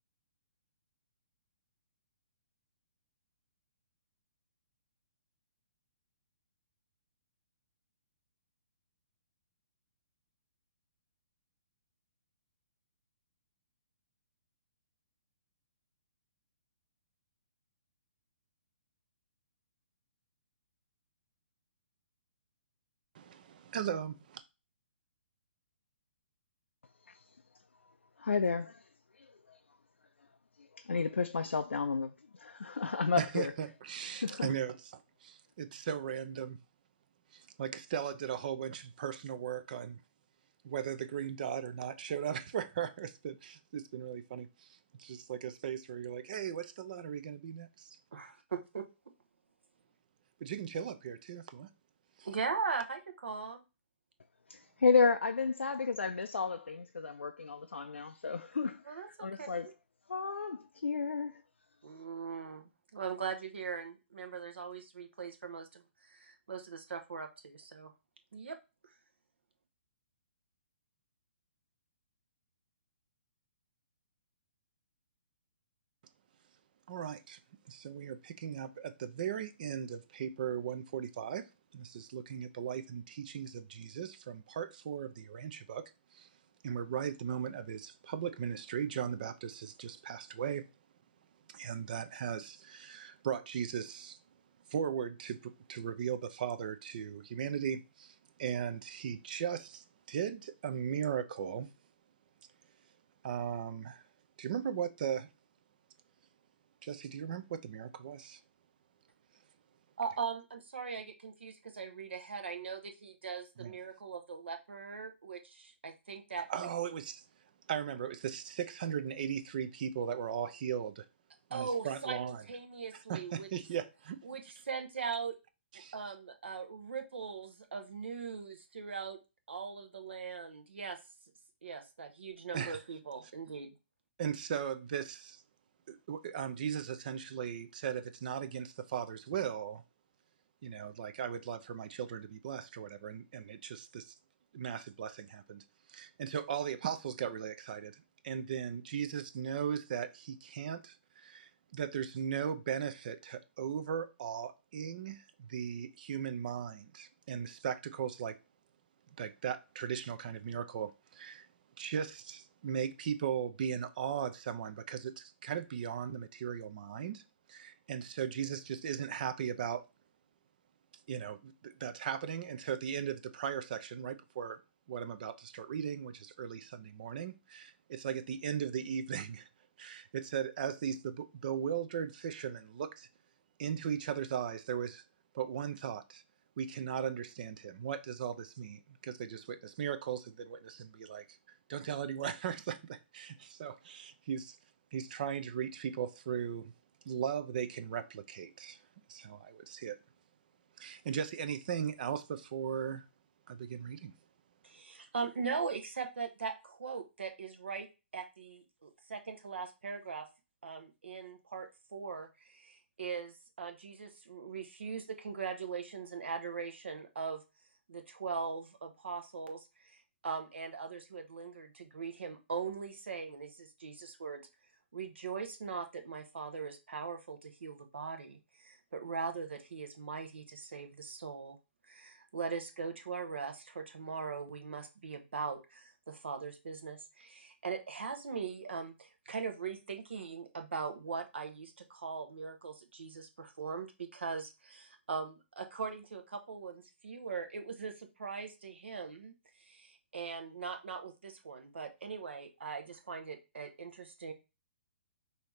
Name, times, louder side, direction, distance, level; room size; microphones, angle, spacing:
voice 1, 23.1-24.4 33.2-36.6 37.3-40.0 40.6-48.0 50.4-51.7 52.2-52.3 76.9-77.4 77.7-85.8 86.1-86.3 86.6-90.7 91.5-94.2 94.7-101.7 103.2-104.0 104.4-105.3 106.8-108.4 113.6-113.7 116.5-117.2 117.7-121.0 121.5-122.4 122.9-124.2 125.7-126.0 132.5-132.8 134.2-135.4 135.9-139.8 140.6-144.1 144.5-145.6 145.9-158.4 159.2-161.5 161.8-167.2 167.5-169.8 171.1-174.6 174.9-179.5 179.8-183.1 183.6-185.0 185.3-186.2 186.6-191.4 191.7-194.6 194.9-196.7 197.0-198.8 199.1-200.0 200.8-203.1 203.5-204.1, right 8 dB, 45° right, 0.5 m, -37 dB
voice 2, 28.2-28.8 29.2-29.3 30.9-32.1 32.4-33.5 34.2-34.5 54.5-58.8 59.2-59.7 60.1-61.3, left 4 dB, 75° left, 0.4 m, -31 dB
voice 3, 48.1-48.9 52.2-53.6 58.9-59.5 61.8-67.9 68.3-68.6 110.0-116.7 121.5-123.5 124.2-125.3 125.9-129.2 129.5-131.0 131.6-133.7 204.6-210.3 210.6-217.4 217.9-220.0 220.2-224.4 224.9-231.6 231.9-249.3 249.7-254.3, right 5 dB, 65° right, 0.9 m, -40 dB
5.5 x 2.8 x 3.1 m
figure-of-eight pair, 125°, 7 cm